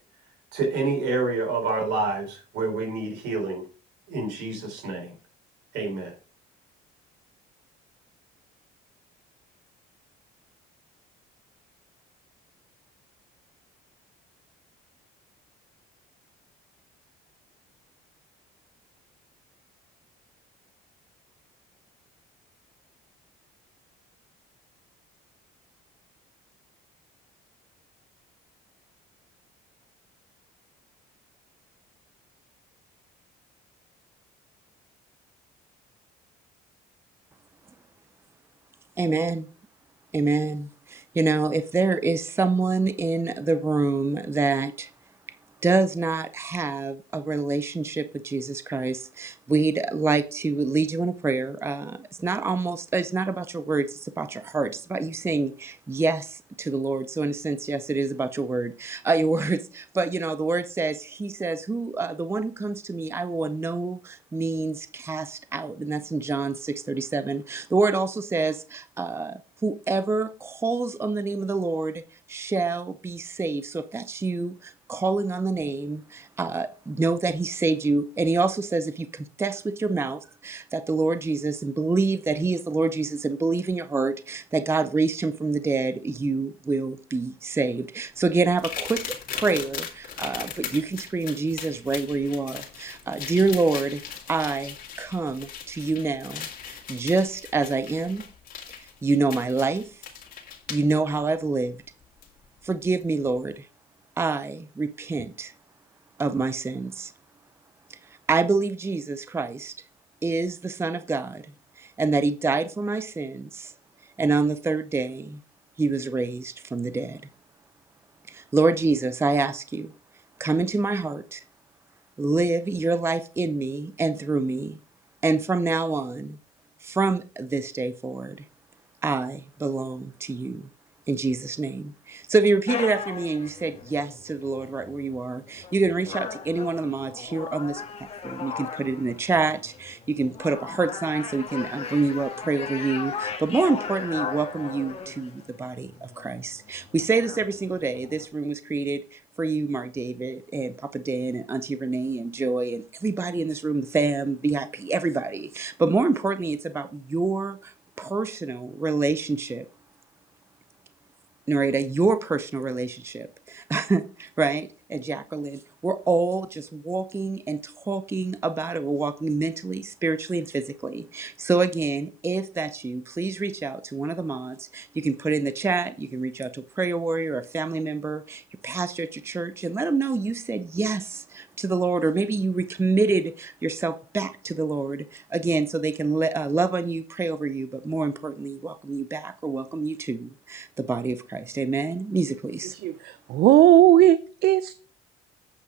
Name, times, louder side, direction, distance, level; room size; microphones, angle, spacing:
voice 1, 0.5-3.6 4.1-5.1 5.7-6.1, right 3 dB, 80° right, 3.8 m, -28 dB
voice 2, 39.0-39.5 40.1-44.9 45.6-72.0 72.3-94.0 94.3-98.2 98.8-100.0 100.7-101.8 102.6-103.7 104.2-105.5 106.2-107.1 107.9-109.7 110.2-111.5 111.8-113.7 114.2-115.4 115.8-117.2 118.3-119.9 120.4-121.4 122.2-124.8 125.2-126.4 126.8-128.4 129.0-130.7 131.1-159.7 161.5-192.7, right 3 dB, 15° right, 0.5 m, -27 dB
sound 1, 88.6-100.9 102.2-102.3 102.9-103.0, left 8 dB, 60° left, 2.4 m, -38 dB
sound 2, 132.7-148.3, left 6 dB, 40° left, 1.7 m, -37 dB
voice 3, 192.7-194.8, right 13 dB, 65° right, 0.5 m, -17 dB
8.4 x 5.5 x 5.0 m
cardioid pair, 110°, 17 cm